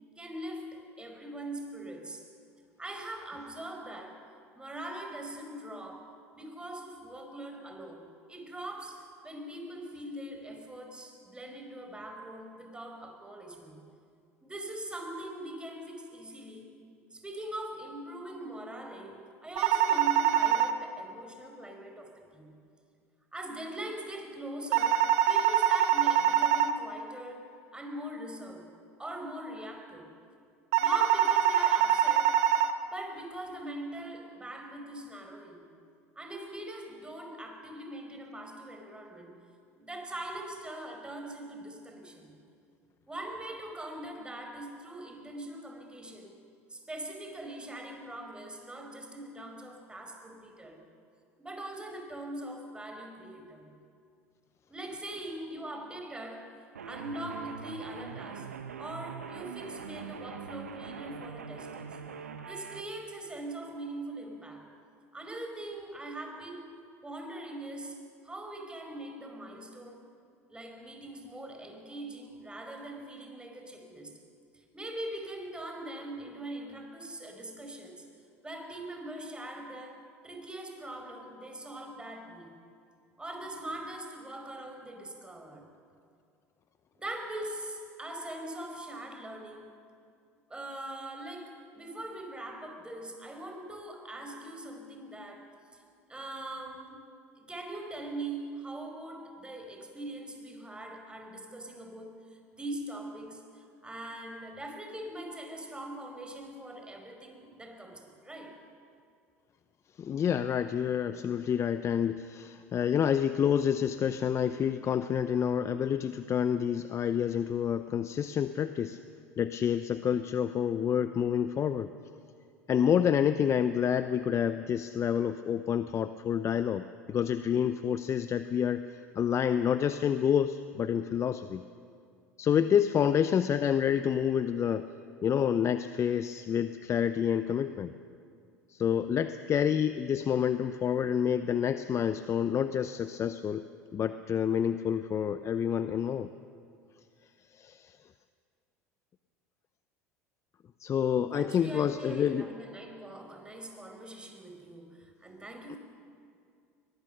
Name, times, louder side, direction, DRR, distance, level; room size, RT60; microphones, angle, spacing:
voice 1, 0.2-2.2 2.8-13.9 14.4-16.7 17.1-22.6 23.3-28.7 29.0-30.1 30.8-32.4 32.9-35.7 36.1-39.4 39.7-42.4 43.1-46.3 46.7-50.8 51.4-53.8 54.7-56.6 56.8-58.5 58.8-62.0 62.5-64.7 65.1-70.1 70.5-74.2 74.5-78.1 78.4-82.6 83.2-85.7 86.9-89.7 90.5-95.8 96.1-97.0 97.4-108.6 151.3-155.8, right 1 dB, 10° right, 4 dB, 4.8 m, -42 dB
sound 1, 19.6-20.7 24.7-26.7 30.7-32.7, right 10 dB, 70° right, 1.2 m, -24 dB
sound 2, 56.8-62.8, right 6 dB, 90° right, 1.2 m, -42 dB
voice 2, 110.0-119.0 119.4-121.9 122.7-131.6 132.4-134.9 135.2-137.9 138.7-143.7 143.9-146.3 147.5-148.0 150.8-152.4 155.7-155.8, left 8 dB, 40° left, 11 dB, 0.7 m, -28 dB
22.5 x 20.0 x 6.7 m, 2.3 s
hypercardioid pair, 75°, 8 cm